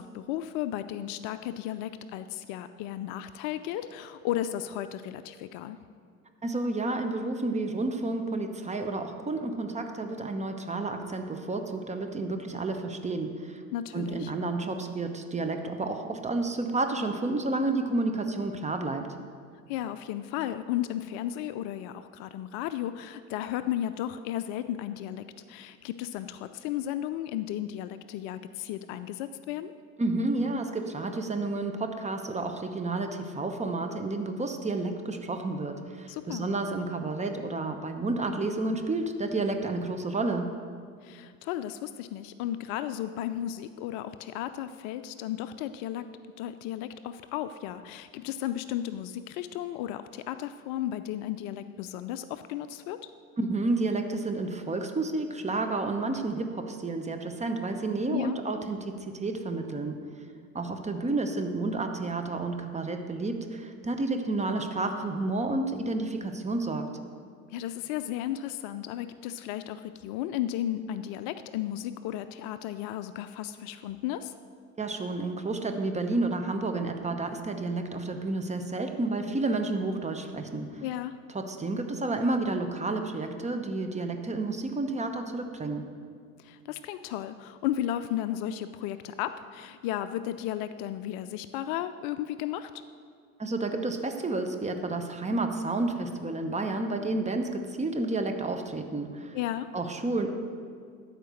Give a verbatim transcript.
Berufe, bei denen starker Dialekt als ja eher Nachteil gilt? Oder ist das heute relativ egal? Also ja, in Berufen wie Rundfunk, Polizei oder auch Kundenkontakt, da wird ein neutraler Akzent bevorzugt, damit ihn wirklich alle verstehen. Und in Natürlich. anderen Jobs wird Dialekt aber auch oft als sympathisch empfunden, solange die Kommunikation klar bleibt. Ja, auf jeden Fall. Und im Fernsehen oder ja auch gerade im Radio, da hört man ja doch eher selten einen Dialekt. Gibt es dann trotzdem Sendungen, in denen Dialekte ja gezielt eingesetzt werden? Mhm, ja, es gibt Radiosendungen, Podcasts oder auch regionale T V-Formate, in denen bewusst Dialekt gesprochen wird. Super. Besonders im Kabarett oder bei Mundartlesungen spielt der Dialekt eine große Rolle. Toll, das wusste ich nicht. Und gerade so bei Musik oder auch Theater fällt dann doch der Dialekt, Dialekt oft auf, ja. Gibt es dann bestimmte Musikrichtungen oder auch Theaterformen, bei denen ein Dialekt besonders oft genutzt wird? Mhm, Dialekte sind in Volksmusik, Schlager und manchen Hip-Hop-Stilen sehr präsent, weil sie Nähe Ja. und Authentizität vermitteln. Auch auf der Bühne sind Mundarttheater und Kabarett beliebt, da die regionale Sprache für Humor und Identifikation sorgt. Ja, das ist ja sehr interessant. Aber gibt es vielleicht auch Regionen, in denen ein Dialekt in Musik oder Theater ja sogar fast verschwunden ist? Ja, schon in Großstädten wie Berlin oder Hamburg in etwa, da ist der Dialekt auf der Bühne sehr selten, weil viele Menschen Hochdeutsch sprechen. Ja. Trotzdem gibt es aber immer wieder lokale Projekte, die Dialekte in Musik und Theater zurückbringen. Das klingt toll. Und wie laufen dann solche Projekte ab? Ja, wird der Dialekt dann wieder sichtbarer irgendwie gemacht? Also da gibt es Festivals wie etwa das Heimat Sound Festival in Bayern, bei denen Bands gezielt im Dialekt auftreten. Ja. Auch Schulen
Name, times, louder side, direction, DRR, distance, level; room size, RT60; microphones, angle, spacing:
voice 1, 0.0-5.8 13.7-14.3 19.7-29.7 36.1-36.5 41.0-46.0 46.4-53.1 58.1-58.4 67.5-74.3 80.8-81.2 86.4-92.8 99.3-99.7, left 12 dB, 50° left, 11 dB, 0.5 m, -34 dB
voice 2, 6.4-13.6 13.9-19.1 30.0-40.5 53.4-60.0 60.5-66.9 74.8-80.8 81.3-85.8 93.4-99.4 99.7-100.3, right 2 dB, 15° right, 6 dB, 1.1 m, -30 dB
12.5 x 5.2 x 7.6 m, 2.1 s
figure-of-eight pair, 70°, 41 cm